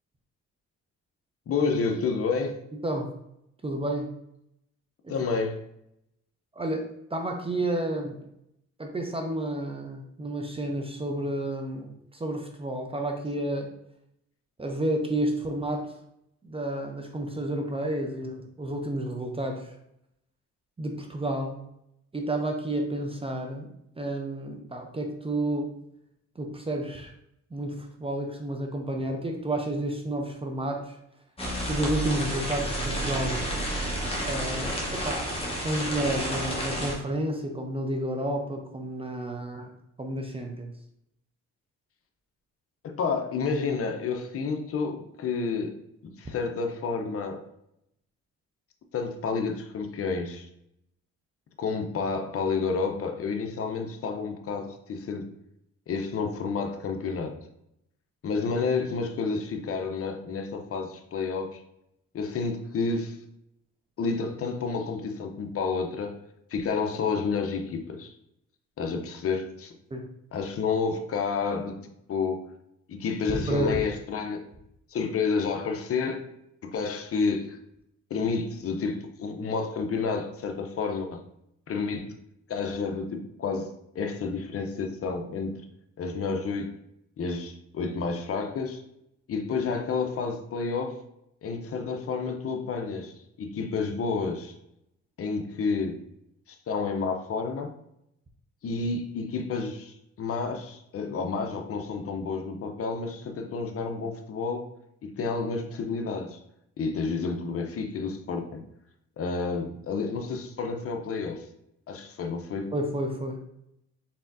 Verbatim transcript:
Boas, Diogo, tudo bem? Então, tudo bem? Também. Olha, estava aqui a, a pensar numa, numas cenas sobre, hum, sobre futebol. Estava aqui a, a ver aqui este formato da- das competições europeias e os últimos resultados de Portugal. E estava aqui a pensar, hum, pá, o que é que tu, tu percebes muito de futebol e costumas acompanhar? O que é que tu achas destes novos formatos e dos últimos resultados de Portugal? Eh, epá, tanto na, na, na Conferência, como na Liga Europa, como na, como na Champions. Epá, imagina, eu sinto que, de certa forma, tanto para a Liga dos Campeões como para, para a Liga Europa, eu inicialmente estava um bocado reticente a este novo formato de campeonato. Mas de maneira como as coisas ficaram na- nesta fase dos playoffs, eu sinto que, liter- tanto para uma competição como para a outra, ficaram só as melhores equipas. Estás a perceber? Sim. Acho que não houve cá de tipo equipas assim Surpresa. meio estranhas, surpresas a aparecer, porque acho que permite do tipo o, o modo campeonato, de certa forma, permite que haja do tipo quase esta diferenciação entre as melhores oito e as oito mais fracas, e depois há aquela fase de playoff em que de certa forma tu apanhas equipas boas em que estão em má forma e equipas más, eh, ou más, ou que não são tão boas no papel, mas que até estão a jogar um bom futebol e que têm algumas possibilidades. E tens o exemplo do Benfica e do Sporting. Ah, ali- não sei se o Sporting foi ao playoff. Acho que foi, não foi? Foi, foi, foi.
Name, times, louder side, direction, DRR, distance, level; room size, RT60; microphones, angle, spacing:
voice 1, 1.5-2.6 5.1-5.6 42.8-47.5 48.9-50.5 51.6-55.3 55.9-57.4 58.2-61.6 62.1-63.2 64.0-66.2 66.5-68.1 68.8-69.7 70.3-71.8 72.1-72.5 72.9-74.4 74.9-76.3 76.6-77.6 78.1-81.2 81.7-82.2 82.5-85.5 86.0-86.7 87.2-88.8 89.3-91.0 91.4-94.5 95.2-96.0 96.5-97.7 98.6-104.7 105.0-106.4 106.8-108.6 109.2-111.5 111.9-112.7, left 4 dB, 50° left, 5 dB, 0.7 m, -30 dB
voice 2, 3.6-4.1 5.0-5.1 6.5-8.2 8.8-13.7 14.6-15.9 16.4-19.7 20.8-21.6 22.1-23.7 24.0-25.7 26.4-27.1 27.5-31.0 31.7-33.4 34.2-35.3 35.6-39.7 40.0-40.7 69.9-70.0 73.3-73.8 112.7-113.4, right 1 dB, 20° right, 3 dB, 0.6 m, -30 dB
sound 1, 31.4-37.0, right 1 dB, 20° left, 1.2 m, -30 dB
4.3 x 3.5 x 2.6 m, 0.79 s
cardioid pair, 90°, 30 cm